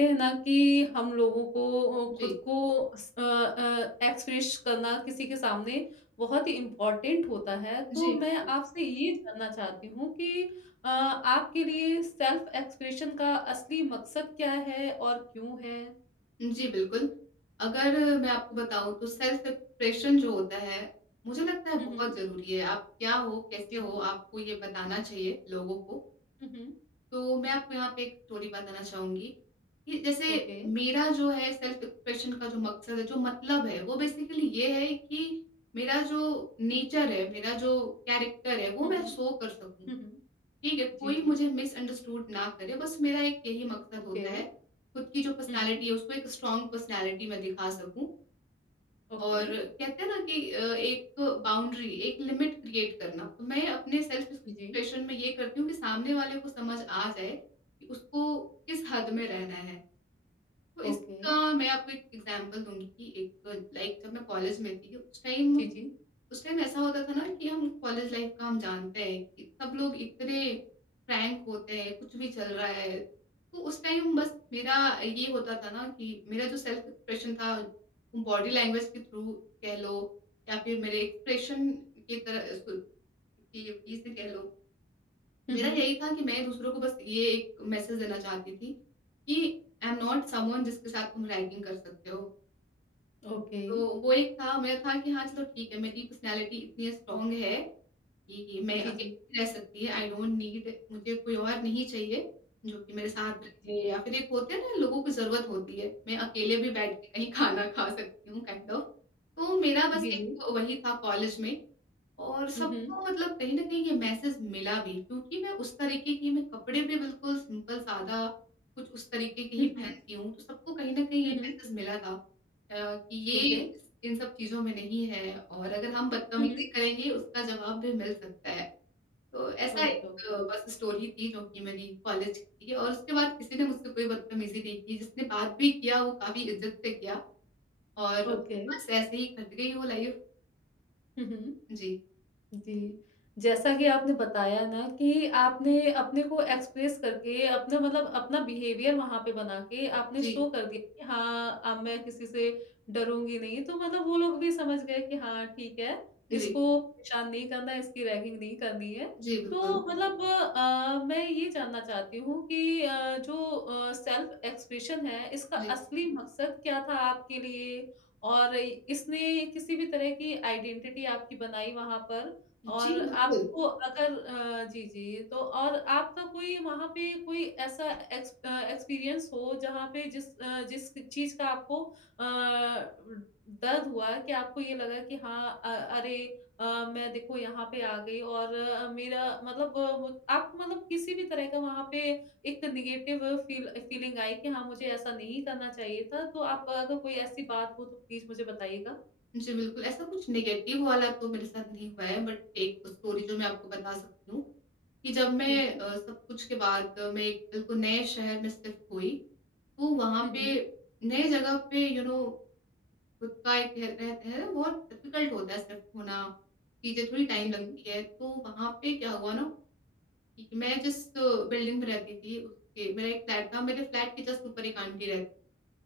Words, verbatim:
है ना कि हम लोगों को अ, खुद जी, को स अ अ, एक्सप्रेस करना किसी के सामने बहुत ही इम्पोर्टेंट होता है। तो जी, मैं बिल्कुल। आपसे ये जानना चाहती हूँ कि अ, आपके लिए सेल्फ एक्सप्रेशन का असली मकसद क्या है और क्यों है? जी, बिल्कुल। अगर मैं आपको बताऊँ तो सेल्फ एक्सप्रेशन जो होता है, मुझे लगता है हुँ, बहुत हुँ। ज़रूरी है। आप क्या हो, कैसे हो, आपको ये बताना चाहिए लोगों को। हुँ, हुँ। तो मैं आपको यहाँ पे एक स्टोरी बताना चाहूँगी कि जैसे ओके। मेरा जो है सेल्फ एक्सप्रेशन का जो मकसद है, जो मतलब है, वो बेसिकली ये है कि मेरा जो नेचर है, मेरा जो कैरेक्टर है, वो हुँ, मैं हुँ। शो कर सकूँ। हुँ, हुँ। ठीक है? जी, कोई जी। मुझे मिसअंडरस्टूड ना करे, बस मेरा एक यही मकसद ओके। होता है। खुद की जो हुँ, हुँ। पर्सनैलिटी है, उसको एक स्ट्रॉन्ग पर्सनैलिटी मैं दिखा सकूँ ओके। और कहते हैं ना कि अ, एक बाउंड्री, एक लिमिट क्रिएट करना। तो मैं अपने सेल्फ जी, जी। एक्सप्रेशन में ये करती हूँ कि सामने वाले को समझ आ जाए कि उसको किस हद में रहना है। तो ओके। इसका मैं आपको एक एग्ज़ाम्पल दूँगी कि एक लाइक जब मैं कॉलेज में थी, उस टाइम जी, जी। उस टाइम ऐसा होता था ना कि हम कॉलेज लाइफ़ का हम जानते हैं कि सब लोग इतने फ्रैंक होते हैं, कुछ भी चल रहा है। तो उस टाइम बस मेरा ये होता था ना कि मेरा जो सेल्फ एक्सप्रेशन था, बॉडी लैंग्वेज के थ्रू कह लो या फिर मेरे एक्सप्रेशन की तरह सु की वजह से कह लो। हुँ, मेरा हुँ। यही था कि मैं दूसरों को बस ये एक मैसेज देना चाहती थी कि आई एम नॉट समवन जिसके साथ तुम रैगिंग कर सकते हो। ओके। तो वो एक था मेरा था कि हाँ, चलो ठीक है, मेरी पर्सनैलिटी इतनी स्ट्रॉन्ग है कि मैं जी, जी। अकेली रह सकती है, आई डोंट नीड मुझे कोई और नहीं चाहिए, जो कि मेरे साथ रहे या फिर एक होते हैं ना लोगों को ज़रूरत होती है, मैं अकेले भी बैठ के कहीं खाना खा सकती हूँ काइंड ऑफ। तो मेरा बस जी, जी। एक वही था कॉलेज में और हुँ, हुँ। सबको मतलब कहीं न कहीं ये मैसेज मिला भी क्योंकि मैं उस तरीके की मैं कपड़े भी बिल्कुल सिंपल सादा कुछ उस तरीके के ही हुँ, हुँ। पहनती हूँ, तो सबको कहीं न कहीं ये हुँ, हुँ। मैसेज मिला था अ, कि ये ओके। इस इन सब चीज़ों में नहीं है और अगर हम हुँ, हुँ। बदतमीज़ी करेंगे उसका जवाब भी मिल सकता है। तो ऐसा ओके, एक ओके। अ, बस स्टोरी थी जो कि मेरी कॉलेज की थी और उसके बाद किसी ने मुझसे कोई बदतमीज़ी नहीं की, जिसने बात भी किया वो काफ़ी इज़्ज़त से किया और ओके। बस ऐसे ही कट गई वो लाइफ़। हुँ, हुँ। जी। जी। जैसा कि आपने बताया ना कि आपने अपने को एक्सप्रेस करके अपना मतलब अपना बिहेवियर वहाँ पे बना के आपने जी। शो कर दिया कि हाँ, अब मैं किसी से डरूँगी नहीं। तो मतलब वो लोग भी समझ गए कि हाँ, ठीक है, जी। इसको परेशान नहीं करना है, इसकी रैगिंग नहीं करनी है। जी, बिल्कुल। तो मतलब अ, मैं ये जानना चाहती हूँ कि अ, जो अ, सेल्फ एक्सप्रेशन है, इसका जी। असली मकसद क्या था आपके लिए? और इसने किसी भी तरह की आइडेंटिटी आपकी बनाई वहाँ पर? जी, और बिल्कुल। आपको अगर अ, जी, जी, तो और आपका कोई वहाँ पे कोई ऐसा एक्स अ, एक्सपीरियंस हो जहाँ पे जिस अ, जिस चीज़ का आपको अ, दर्द हुआ कि आपको ये लगा कि हाँ अ, अरे अ, मैं देखो यहाँ पे आ गई और अ, मेरा मतलब अ, मु आपको मतलब किसी भी तरह का वहाँ पे एक नेगेटिव फील फीलिंग आई कि हाँ, मुझे ऐसा नहीं करना चाहिए था। तो आप अगर कोई ऐसी बात हो तो प्लीज़ मुझे बताइएगा? जी, बिल्कुल, ऐसा कुछ नेगेटिव वाला तो मेरे साथ नहीं हुआ है, बट एक स्टोरी जो मैं आपको बता सकती हूँ, कि जब जी, मैं जी। अ, सब कुछ के बाद अ, मैं एक बिल्कुल नए शहर में शिफ्ट हुई, तो वहाँ हुँ, पे हुँ। नए जगह पे यू नो खुद का एक रह रहता है ना, बहुत डिफ़िकल्ट होता है शिफ्ट होना, चीज़ें थोड़ी टाइम जी, जी। लगती है। तो वहाँ पे क्या हुआ ना कि मैं जिस बिल्डिंग में रहती थी, उसके मेरा एक फ्लैट था, मेरे फ्लैट के जस्ट ऊपर एक आंटी रहती थी।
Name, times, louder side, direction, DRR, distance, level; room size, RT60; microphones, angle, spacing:
voice 1, 0.0-5.8 6.2-10.5 10.8-15.9 21.8-22.1 23.7-24.0 26.4-26.7 30.3-30.7 38.8-39.1 39.9-40.2 41.0-41.4 44.1-44.4 45.5-45.8 49.1-49.5 54.6-54.8 60.8-61.3 65.6-65.9 85.5-85.8 93.2-93.8 98.8-99.1 110.0-110.3 112.6-112.9 119.6-119.9 121.2-121.5 123.5-123.7 126.4-126.6 129.7-130.4 138.2-138.7 141.2-141.5 142.5-142.9 143.4-150.7 151.0-152.5 152.9-156.0 156.3-156.8 157.0-159.1 159.5-167.8 168.2-172.3 172.7-181.8 182.2-186.3 186.6-192.2 192.4-198.9 205.5-205.8 210.2-210.6 217.4-217.7, left 2 dB, 40° left, 3 dB, 0.5 m, -32 dB
voice 2, 16.4-17.1 17.6-20.9 21.2-26.0 27.1-29.3 29.9-31.8 32.1-35.4 35.7-39.5 40.6-44.5 44.9-48.1 49.2-54.4 54.7-57.4 57.9-59.8 60.8-60.9 61.2-65.6 66.3-69.2 69.6-70.6 71.1-73.0 73.5-76.8 77.1-77.7 78.1-79.4 79.6-80.1 80.5-81.8 82.1-82.8 83.5-84.5 85.5-88.7 89.3-89.5 89.8-91.8 92.0-92.3 93.7-97.6 98.3-98.9 99.3-102.2 102.6-103.3 103.6-108.8 109.4-111.6 112.2-118.3 118.9-120.3 120.7-122.2 122.7-123.6 124.0-126.5 126.7-128.2 128.4-128.6 129.3-132.3 132.6-137.2 138.0-138.3 138.7-140.1 141.7-141.9 150.2-150.4 156.3-156.5 159.2-159.8 165.6-165.7 172.6-173.4 199.3-202.7 203.0-204.0 204.3-204.4 205.0-206.0 206.4-209.2 209.8-210.6 211.0-212.3 213.4-214.8 215.1-215.6 215.9-216.3 216.8-219.5 220.5-222.5 222.8-225.2, left 1 dB, 75° left, -3 dB, 1.1 m, -32 dB
2.6 x 2.2 x 2.5 m, 0.43 s
head